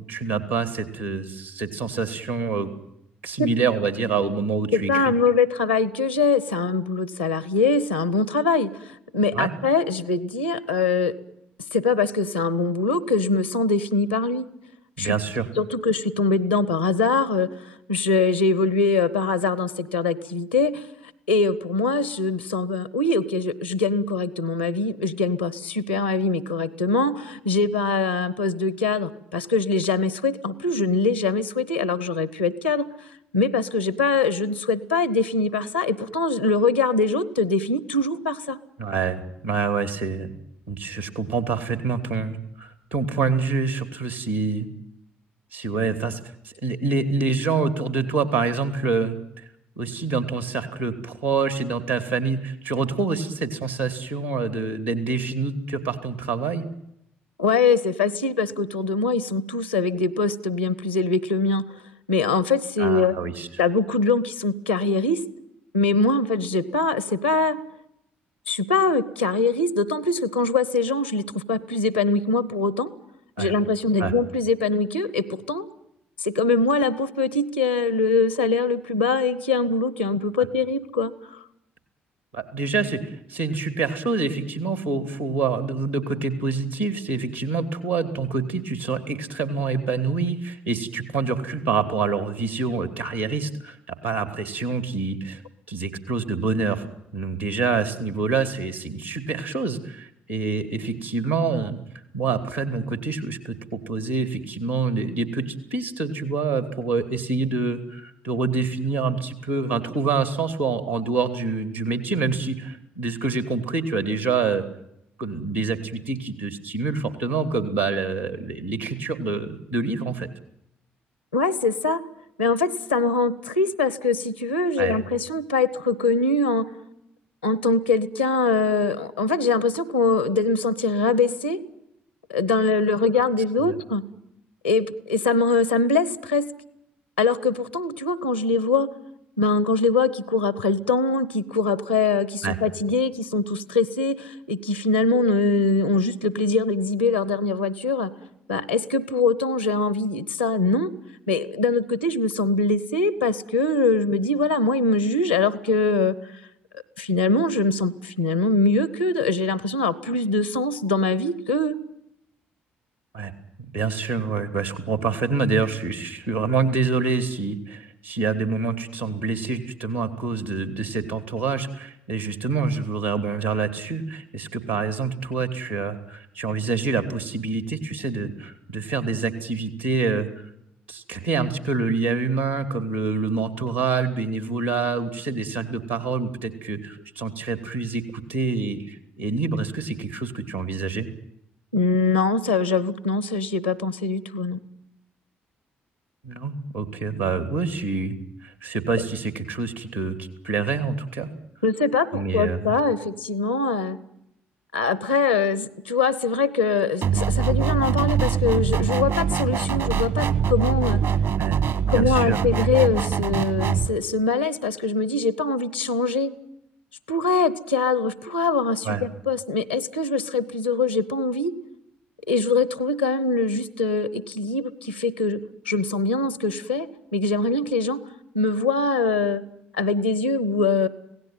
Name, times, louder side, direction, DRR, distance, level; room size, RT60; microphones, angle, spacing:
voice 1, 0.0-2.7 3.2-5.1 9.3-9.5 15.0-15.5 38.8-40.3 40.7-44.7 45.5-46.2 46.4-49.5 49.8-56.6 62.8-63.5 73.4-73.5 74.0-74.1 80.4-80.5 82.3-93.8 94.0-95.4 95.7-96.9 97.1-101.8 102.1-114.7 115.2-120.3 124.8-125.0 133.6-133.7 142.4-142.6 163.1-163.3 163.6-180.5 180.9-188.0 188.3-191.1 196.2-198.2 198.4-201.3 202.1-202.8 211.4-211.6 211.9-212.4 218.8-219.0, right 4 dB, 85° right, 10 dB, 2.3 m, -26 dB
voice 2, 4.7-11.2 11.7-14.4 15.0-15.1 15.6-20.8 21.3-32.9 33.3-38.6 57.4-61.6 62.1-63.1 63.6-65.2 65.7-67.6 68.5-72.9 73.4-75.7 76.2-81.4 121.3-122.0 122.4-126.7 127.4-131.6 132.3-134.0 134.6-136.5 137.2-138.9 139.4-148.1 148.5-150.9 151.3-156.2 157.0-161.8 191.7-194.6 201.6-204.0 204.7-211.0 211.9-216.3 217.1-221.6 222.3-229.4 229.7-230.9, left 3 dB, 85° left, 19 dB, 0.8 m, -23 dB
sound 1, 207.0-213.9, right 8 dB, 60° right, 1.3 m, -23 dB
26.0 x 17.5 x 9.3 m, 0.81 s
figure-of-eight pair, 40°, 5 cm